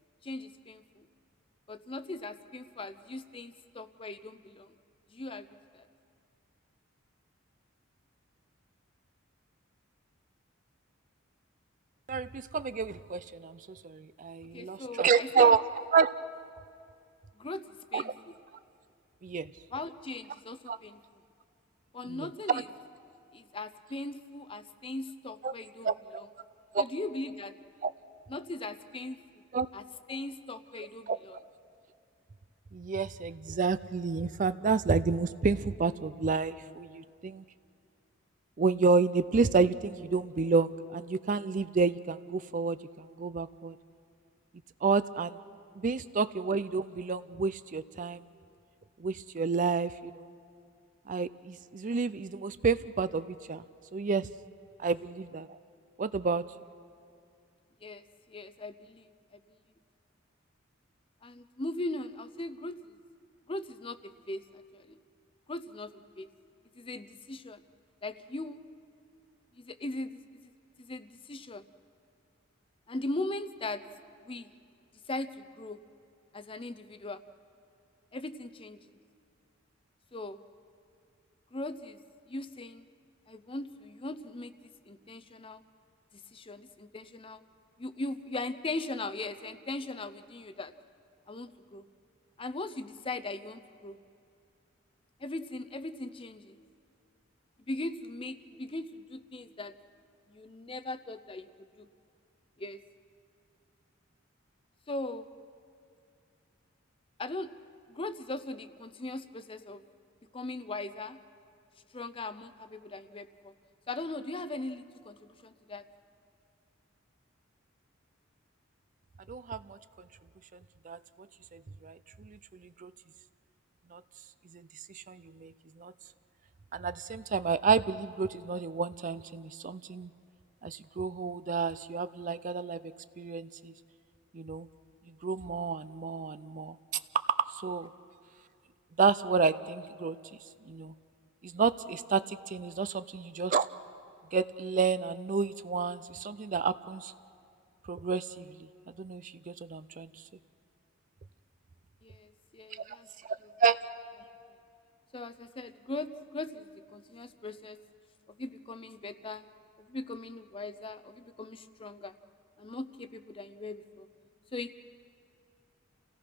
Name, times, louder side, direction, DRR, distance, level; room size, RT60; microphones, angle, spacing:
voice 1, 0.2-1.1 1.7-4.7 5.1-5.5 5.7-5.9 14.5-15.6 17.3-18.1 19.7-21.0 21.9-22.6 23.3-26.3 26.8-27.5 28.3-29.4 29.7-29.8 30.1-31.4 57.8-59.4 61.2-63.0 63.5-64.0 64.3-65.0 65.5-66.3 66.7-67.6 68.0-68.6 69.6-70.2 70.8-71.7 72.9-73.8 74.2-74.5 75.1-75.8 76.3-77.2 78.1-78.8 80.1-80.4 81.5-82.0 82.3-82.9 83.3-85.6 86.1-87.4 87.8-90.7 91.3-91.9 92.4-94.0 95.2-96.6 97.6-99.8 100.3-101.9 102.6-102.8 104.9-105.3 107.2-107.5 107.9-109.8 110.3-111.2 111.9-113.5 113.9-115.8 152.0-153.1 155.1-157.8 158.3-159.4 159.8-162.2 162.6-164.1 164.5-164.7, left 2 dB, 25° left, 11 dB, 0.7 m, -39 dB
voice 2, 12.1-15.6 15.9-16.1 17.9-18.1 19.2-19.5 20.7-20.8 22.1-22.6 25.4-25.5 25.8-25.9 26.7-26.8 27.8-27.9 29.5-29.7 31.1-31.2 32.7-37.4 38.6-43.8 44.8-45.4 45.8-48.2 49.0-50.3 51.1-53.6 53.9-54.3 54.8-55.6 56.0-56.4 119.3-119.8 120.8-121.0 121.5-122.9 123.9-124.0 124.5-125.9 126.7-130.1 130.6-133.7 134.3-134.7 135.2-136.8 137.1-137.9 139.0-140.2 140.7-140.9 141.4-143.7 144.3-147.1 147.9-150.1 152.7-152.9 153.2-153.8, right 5 dB, 40° right, 15 dB, 0.4 m, -30 dB
28.5 x 17.0 x 6.1 m, 2.4 s
head